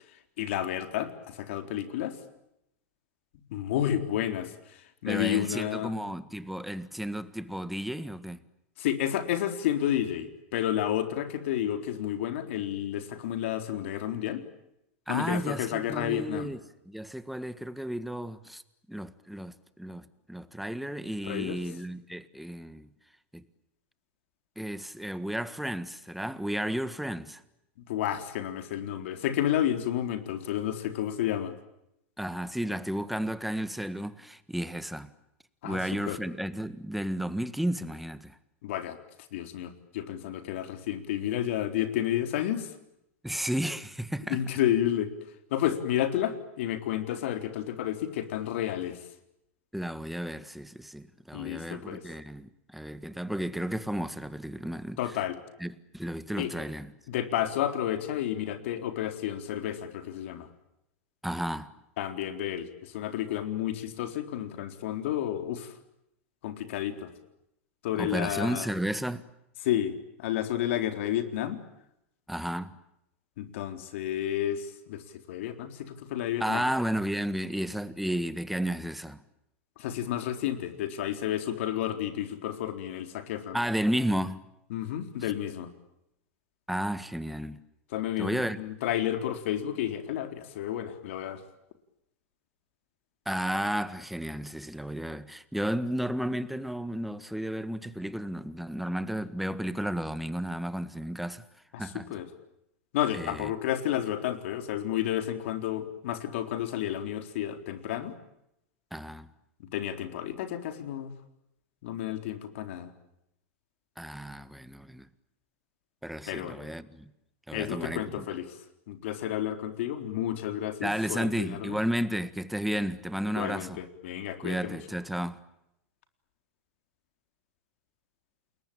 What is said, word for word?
Y la verdad, ha sacado películas muy buenas. Me Pero vi él siendo una... como tipo, él siendo tipo D J o qué. Sí, esa, esa es siendo D J, pero la otra que te digo que es muy buena, él está como en la Segunda Guerra Mundial. Ah, Ah, mentiras, creo ya que es la sé Guerra de cuál Vietnam. es. Ya sé cuál es. Creo que vi los los los los, los trailers Los y trailers. eh, eh, eh, es eh, We Are Friends, ¿será? We Are Your Friends. Buah, es que no me sé el nombre. Sé que me la vi en su momento, pero no sé cómo se llama. Ajá, sí, la estoy buscando acá en el celu y es esa. Ah, We Are Your súper. Friends. Es de- del dos mil quince, imagínate. Vaya, Dios mío, yo pensando que era reciente y mira, ya die- tiene diez años. Sí. Increíble. No, pues míratela y me cuentas a ver qué tal te parece y qué tan real es. La voy a ver, sí, sí, sí. La voy a Listo, ver pues. porque, a ver qué tal, porque creo que es famosa la película. man. Total. Eh, Lo viste en los Y trailers. de paso aprovecha y mírate Operación Cerveza, creo que se llama. Ajá. También de él. Es una película muy chistosa y con un trasfondo, uff, complicadito. Sobre Operación la... Cerveza. Sí, habla sobre la guerra de Vietnam. Ajá. Entonces, ¿sí fue de Vietnam? Sí, creo que fue la de Vietnam. Ah, bueno, bien, bien. ¿Y esa, y de qué año es esa? O sea, sí es más reciente. De hecho, ahí se ve súper gordito y súper fornido el Zac Ah, Efron. del mismo. Ujú, del mismo. Ah, genial. O sea, me vi Lo voy a un, un ver. tráiler por Facebook y dije, la verdad, se ve buena, me la voy a ver. Ah, pues genial, sí, sí, la voy a ver. Yo normalmente no, no soy de ver muchas películas, no- no- normalmente veo películas los domingos nada más cuando estoy en casa. Ah, súper. No, yo tampoco Eh, creas que las veo tanto, ¿eh? O sea, es muy de vez en cuando, más que todo cuando salí de la universidad temprano, ah, tenía tiempo. Ahorita ya casi no, no me da el tiempo para nada. ah, bueno, bueno. Pero sí, Pero la bueno, voy a, la voy a eso te tomar en cuento, cuenta. Félix. Un placer hablar contigo. Muchas gracias Dale, por Santi, apoyarme. igualmente, que estés bien. Te mando un abrazo. Igualmente, venga, cuídate Cuídate, mucho. chao, chao.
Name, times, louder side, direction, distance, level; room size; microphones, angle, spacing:
voice 1, 0.4-2.2 3.5-4.5 5.0-5.9 8.8-14.4 15.1-16.5 21.3-21.6 27.9-31.5 35.6-35.8 36.1-36.2 38.6-39.0 39.3-42.7 44.3-45.1 45.5-49.0 51.3-52.0 55.0-55.4 56.3-56.5 57.1-60.5 62.0-65.7 66.4-67.1 67.8-68.7 69.6-71.6 73.4-75.0 75.3-76.6 79.8-83.6 84.7-85.7 87.9-91.4 101.7-101.8 102.1-102.3 102.9-108.1 109.7-111.1 111.8-112.9 116.3-116.6 117.5-118.5 118.9-121.8 123.4-124.8, left 11 dB, 70° left, 3.9 m, -31 dB
voice 2, 5.0-8.4 15.1-18.6 18.9-22.9 23.3-23.4 24.5-27.4 32.2-35.1 35.6-38.4 43.2-44.4 49.7-55.2 55.6-56.9 61.2-61.7 68.0-69.2 72.3-72.8 76.4-79.2 83.5-84.4 85.2-85.3 86.7-87.6 88.2-88.6 93.2-101.4 101.8-102.1 103.1-103.5 108.9-109.3 114.0-115.1 116.0-117.1 117.5-118.3 120.8-123.8 124.4-125.4, equal, ahead, 1.6 m, -33 dB
29.0 x 22.0 x 8.9 m
supercardioid pair, 125°, 7 cm